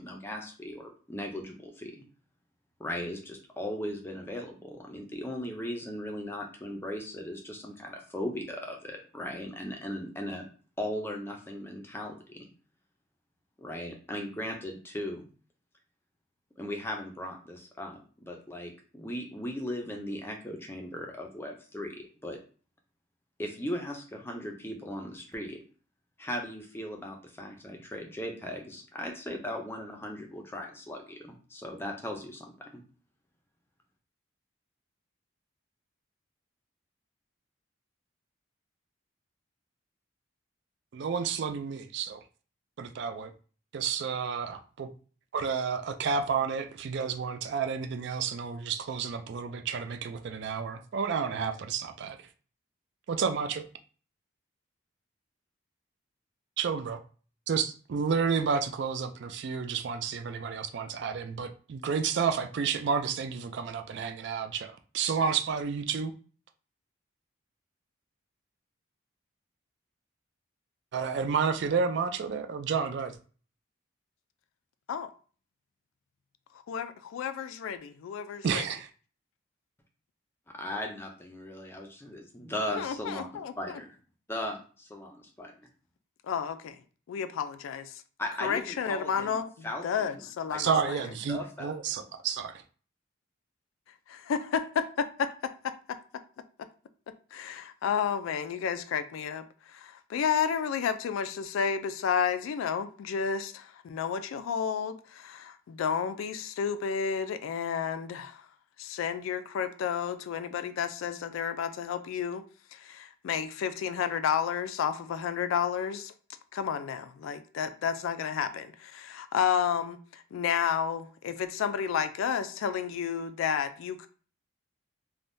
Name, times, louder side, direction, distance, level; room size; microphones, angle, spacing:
voice 1, 0.0-2.0 2.8-10.4 10.8-12.5 13.6-15.2 16.6-22.4 23.4-25.6 26.2-32.8 80.6-83.9 84.3-85.7 88.2-91.7, left 1 dB, 10° left, 0.4 m, -38 dB
voice 2, 40.9-42.2 42.8-43.3 43.7-44.9 45.3-52.2 53.1-53.6 56.6-57.0 57.5-66.1 70.9-73.2 78.4-78.9 90.6-92.6, right 6 dB, 55° right, 0.3 m, -30 dB
voice 3, 76.7-78.7 82.8-83.5 86.3-86.8 87.1-87.9 88.4-91.0 94.1-95.7 97.3-99.4 99.7-108.4 108.8-112.4 112.7-116.1 116.5-124.1, left 7 dB, 80° left, 0.3 m, -31 dB
3.4 x 2.2 x 2.6 m
head